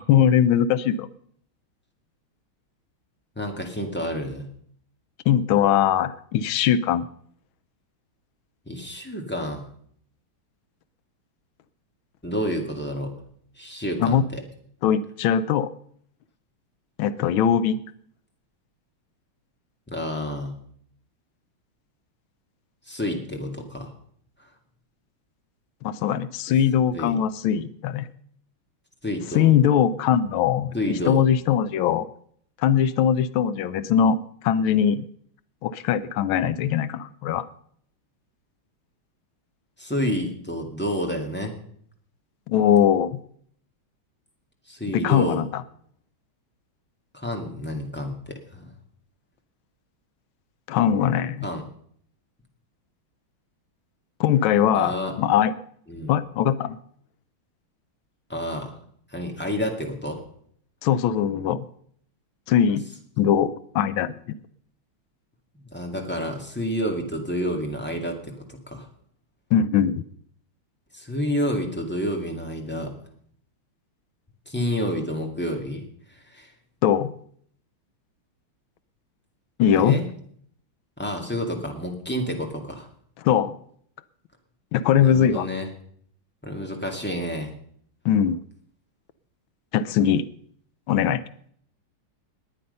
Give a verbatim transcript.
これ難しいぞ。なんかヒントある？ヒントは、一週間。一週間。どういうことだろう。一週まあ、もっ間って。と言っちゃうと、えっと、曜日。ああ、水ってことか。まあそうだね。水道管は水。水だね。水と水道管の水道。一文字一文字を、漢字一文字一文字を別の漢字に置き換えて考えないといけないかな、これは。水と道だよね。おー。で、水管はなん道。だ？管、何管って。管はね、管。今回は、まあ、あ、あい、うん。わ、わかった？ああ、何間ってこと？そうそうそうそうそう。水す道間。あ、だから水曜日と土曜日の間ってことか。うんうん。水曜日と土曜日の間、金曜日と木曜日。そう。いいよ。えああ、そういうことか。木金ってことか。そう。いや、これなるほむずいわ。どね。これ難しいね。うん。じゃあ次、お願い。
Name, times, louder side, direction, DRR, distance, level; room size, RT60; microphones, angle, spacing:
voice 1, 0.1-1.1 5.3-7.1 14.0-14.2 14.8-15.7 17.0-17.8 25.8-28.1 29.3-32.1 32.6-34.2 34.4-35.1 35.6-37.4 42.5-43.2 44.9-45.6 50.7-51.5 54.2-55.5 56.1-56.8 60.8-61.7 62.5-62.8 63.2-64.4 69.5-70.0 76.8-77.1 79.6-80.0 83.2-83.6 84.7-85.5 88.0-88.4 89.7-90.2 90.9-91.2, left 9 dB, 75° left, 13 dB, 1.5 m, -21 dB
voice 2, 3.4-4.5 8.7-9.6 12.2-13.1 13.6-14.4 19.9-20.5 22.9-23.9 24.4-24.5 26.9-27.2 29.0-29.5 30.7-31.2 39.8-41.5 44.7-45.4 47.1-48.7 51.4-51.6 54.7-55.1 55.9-56.1 58.3-58.7 59.1-60.2 65.7-68.9 70.9-72.9 74.5-75.8 76.1-76.5 79.7-80.0 81.0-82.9 85.0-85.7 86.4-87.5, equal, 5° left, 2 dB, 2.0 m, -29 dB
20.0 x 9.1 x 5.5 m, 0.63 s
omnidirectional pair, 2.3 m